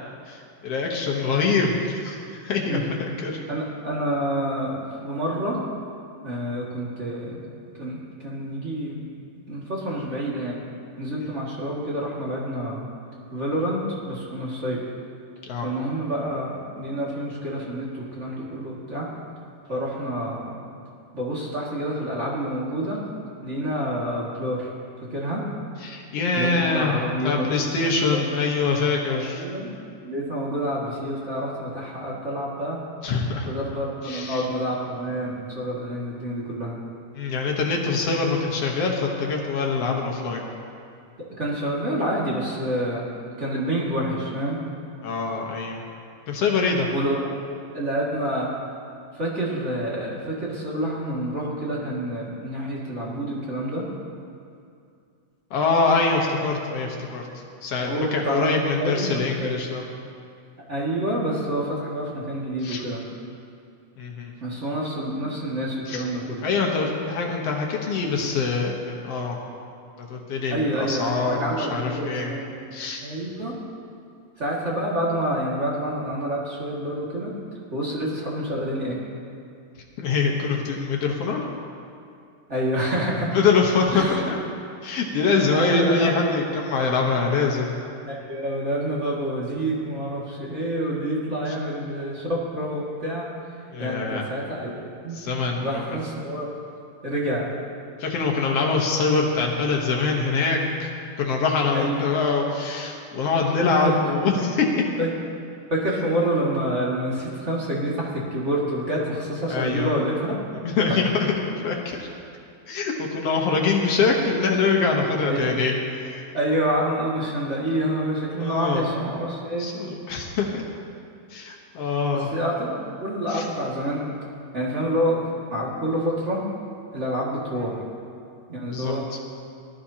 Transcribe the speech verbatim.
رياكشن رهيب. ايوه فاكر. انا انا في مره آه، كنت كان كان يجي من فتره مش بعيده يعني، نزلت مع الشباب كده، رحنا لعبنا فالورانت بس كنا في سايبر. اه. فالمهم بقى لقينا في مشكله في النت والكلام ده كله وبتاع، فرحنا ببص تحت كده في الالعاب اللي موجوده، لقينا بلور، فاكرها؟ اللي هي كانت على ياه بتاع الكمبيوتر. بلاي ستيشن، ايوه فاكر. ايوه، لقيتها موجوده على البي سي وبتاع، رحت فاتحها قعدت العب بقى. بدات بقى كنا نقعد نلعب اغنيه، نشغل اغاني الدنيا دي كلها. مم، يعني انت النت في السايبر ما كانش شغال فاتجهت بقى للالعاب الاوفلاين. كان شغال عادي بس آه، كان البينج وحش، فاهم؟ اه ايوه. كان سايبر ايه ده؟ ولو لعبنا، فاكر فاكر السر اللي احنا كنا بنروحه كده، كان من ناحية العبود والكلام ده. اه ايوه افتكرت، ايوه افتكرت ساعة ما هو كان بتاع قريب من درس ايوه الانجليش ده. ايوه، بس هو فتح بقى في مكان جديد وكده، مهم. بس هو نفس نفس الناس والكلام ده كله. ايوه انت انت حك... انت حكيت لي بس اه آه، انت قلت لي ايوه ايوه، حكيت لك الاسعار عنها ومش قبل عارف كده ايه. شوية. ايوه، ساعتها بقى بعد ما يعني بعد ما انا لعبت شوية لول وكده، ببص لقيت اصحابي مشغلين ايه. ايه كل ميدل اوف اونر. ايوه. ميدل اوف اونر دي لازم اي اي حد ايوه يتجمع يلعبها لازم. ايوه، ولعبنا بقى بوازيك وما اعرفش ايه، واللي يطلع يعمل شفرة وبتاع. يعني كانت ياه ساعتها ايام، الزمن. الواحد حاسس ان هو رجع. فاكر لما كنا بنلعبها في السايبر بتاع البلد زمان هناك، كنا نروح على منطقة ايوه بقى و... ونقعد نلعب و... فاكر فاكر فاكر في مرة لما لما نسيت خمسة جنيه تحت الكيبورد، ورجعت مخصوص عشان اجيبها ايوه ولقيتها. ايوه فاكر. وكنا محرجين بشكل ان احنا نرجع ناخدها ايوه تاني. ايوه، قعدنا نقول مش هنلاقيها، انا شكلنا وحش اه. ما اعرفش ايه. سو- بس اه. أعتقد كل الألعاب بتاع زمان، يعني فاهم اللي هو مع كل فترة الألعاب بتروح، يعني اللي هو بالظبط.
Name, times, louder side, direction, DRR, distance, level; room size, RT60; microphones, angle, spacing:
voice 1, 0.3-3.3 15.5-15.7 25.8-29.4 33.0-33.5 34.0-34.5 37.1-40.4 45.0-45.8 46.3-46.9 55.5-57.2 57.6-59.8 62.6-62.8 64.0-64.3 65.9-66.0 66.4-69.4 70.0-72.3 72.7-73.0 80.0-81.4 83.3-84.4 84.8-87.7 91.5-91.6 93.7-94.3 95.1-96.0 98.0-100.9 101.2-104.8 109.5-109.9 110.6-112.1 112.7-116.2 118.3-118.9 119.6-120.6 121.3-122.3 123.3-123.4 128.6-128.9, left 4 dB, 60° left, 0 dB, 1.8 m, -24 dB
voice 2, 3.5-5.6 6.2-7.4 7.8-9.0 9.5-10.6 11.0-12.8 13.3-13.8 14.0-14.8 15.6-19.1 19.7-20.6 21.1-23.0 23.4-24.7 25.1-25.4 26.3-27.4 28.1-28.3 29.1-29.7 30.0-32.8 33.5-36.8 41.4-43.0 43.4-44.6 46.9-47.3 47.7-48.5 49.1-53.8 57.8-59.1 59.4-59.5 60.7-63.0 64.4-66.5 70.5-72.6 73.0-73.5 74.4-77.3 77.7-79.0 82.5-83.4 83.9-84.2 85.5-86.3 88.0-93.3 93.8-95.2 95.5-96.5 97.0-97.5 101.7-102.0 103.8-103.9 105.0-105.1 105.7-110.3 110.9-111.0 115.2-115.5 116.3-119.7 122.1-124.1 124.5-125.2 125.5-126.4 126.9-127.8 128.5-129.0, right 1 dB, 25° right, -6 dB, 1.7 m, -27 dB
19.0 x 13.0 x 2.8 m, 2.4 s
omnidirectional pair, 3.9 m